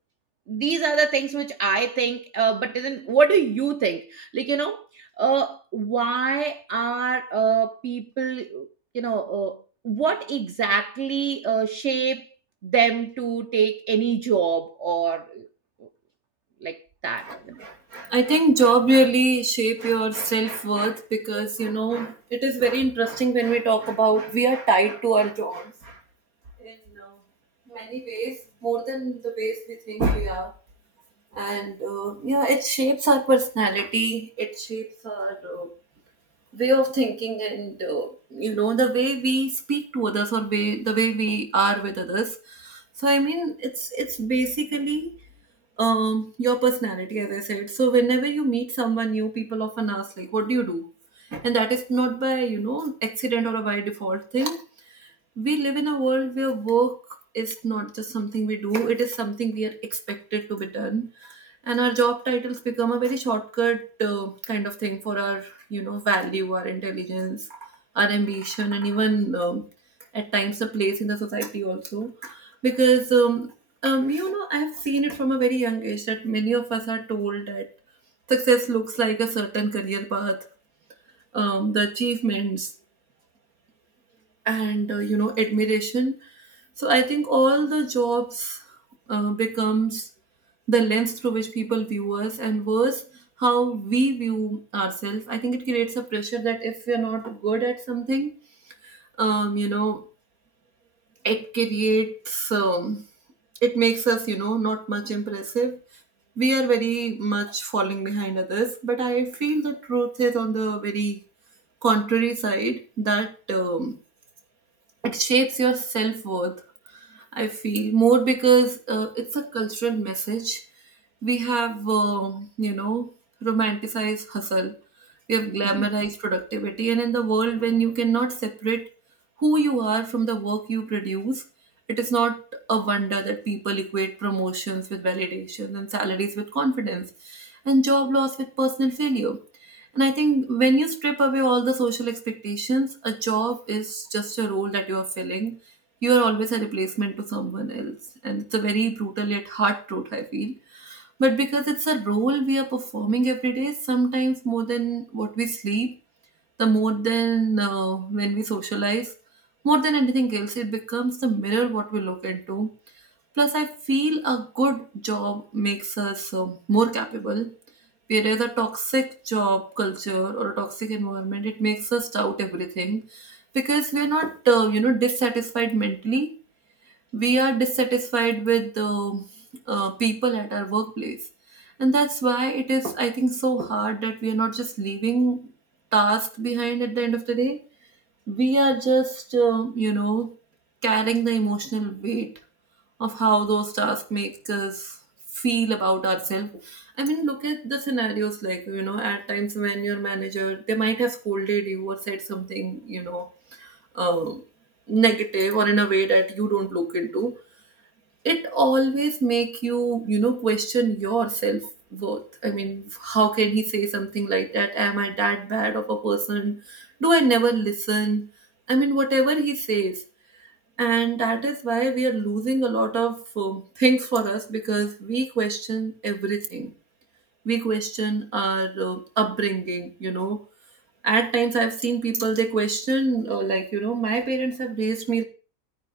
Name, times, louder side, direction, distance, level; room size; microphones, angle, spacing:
voice 1, 0.5-8.7 8.9-9.6 9.8-12.3 12.6-15.5 16.6-17.6 125.6-125.9, right 6 dB, 55° right, 1.0 m, -24 dB
voice 2, 17.3-26.0 26.6-27.1 27.7-28.4 28.6-30.5 31.3-35.7 36.5-45.1 45.8-50.8 51.3-54.6 55.4-57.0 57.3-67.7 67.9-69.7 70.1-73.5 73.8-77.7 78.3-80.5 81.3-82.7 84.5-86.2 86.8-88.6 89.1-90.1 90.7-93.0 93.4-98.3 98.8-100.0 101.2-103.0 103.6-105.8 106.4-111.2 111.8-114.0 115.0-116.6 117.3-120.6 121.2-123.1 123.4-124.7 125.3-128.9 129.4-131.4 131.9-132.4 132.7-145.6 146.0-147.9 148.2-156.0 156.6-159.1 159.6-162.7 163.4-167.5 168.1-176.3 177.1-179.2 179.7-181.2 181.5-185.5 185.9-187.6 188.3-190.3 190.8-192.3 193.0-195.0 195.3-203.3 203.5-204.4 204.9-207.4 208.2-211.7 211.9-218.3 218.7-220.0 220.8-226.7 227.4-230.4 231.0-235.2, right 3 dB, 75° right, 2.9 m, -24 dB
13.5 x 9.1 x 5.4 m
omnidirectional pair, 1.5 m